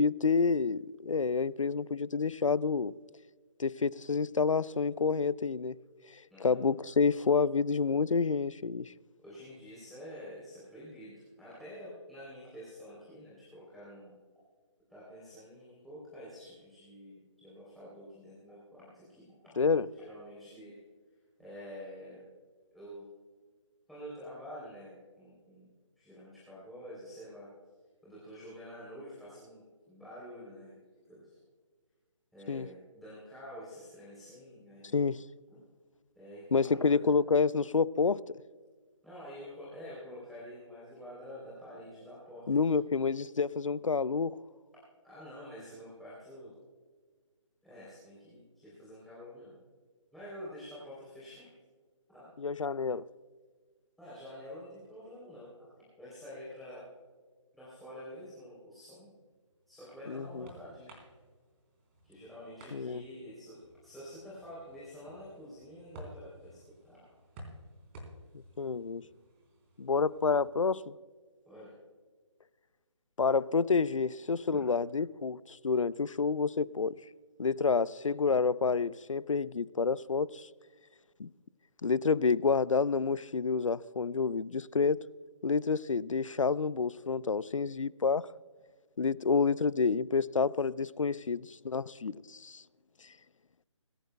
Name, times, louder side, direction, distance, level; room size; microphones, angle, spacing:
voice 1, 0.0-2.9 3.6-5.8 6.4-8.9 19.6-19.9 32.5-32.7 34.9-35.2 36.5-38.4 42.5-44.3 52.4-53.0 60.1-60.5 62.7-63.0 68.6-69.0 69.8-71.0 73.2-77.0 77.4-80.5 81.2-81.3 81.8-85.0 85.4-88.3 89.0-92.6, left 5 dB, 80° left, 0.5 m, -29 dB
voice 2, 9.2-14.1 14.9-19.6 19.9-20.7 21.4-22.2 22.7-23.0 23.9-25.7 26.0-27.5 28.0-30.8 31.1-31.4 32.3-35.0 36.2-37.0 39.0-42.6 45.0-46.5 47.6-49.6 50.1-51.5 52.1-52.3 54.0-55.7 56.0-56.8 57.5-59.1 59.7-61.0 62.0-67.1 71.5-71.7 74.5-74.6, equal, ahead, 3.4 m, -48 dB
sound 1, 59.4-70.5, right 1 dB, 25° right, 3.6 m, -55 dB
22.0 x 13.5 x 2.2 m
figure-of-eight pair, 150°, 16 cm